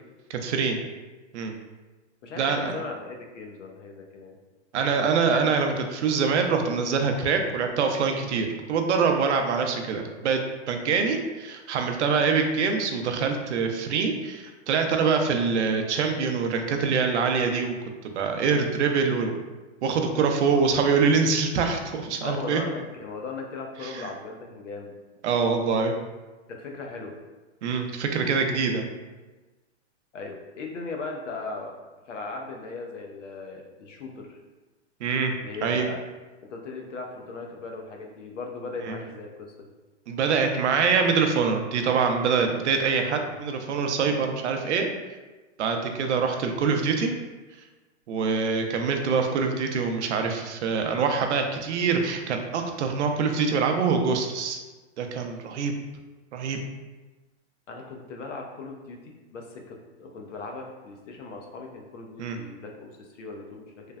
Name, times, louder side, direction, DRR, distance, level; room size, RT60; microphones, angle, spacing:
voice 1, 0.3-0.8 1.3-1.5 2.4-2.8 4.7-17.7 18.0-19.4 19.8-22.6 23.8-24.1 25.2-25.9 27.6-28.8 35.0-35.3 35.6-35.9 38.9-39.0 40.1-44.9 45.6-47.1 48.1-54.6 55.0-55.7 56.3-56.6 62.2-62.4, right 5 dB, 70° right, 4 dB, 0.5 m, -24 dB
voice 2, 2.2-4.4 10.9-11.1 20.5-20.8 22.2-24.9 26.5-27.2 30.1-31.8 32.1-34.4 35.4-36.0 36.4-39.7 43.2-43.4 57.7-64.0, left 3 dB, 90° left, 2 dB, 0.7 m, -38 dB
3.2 x 2.0 x 2.3 m, 1.2 s
hypercardioid pair, 170°, 36 cm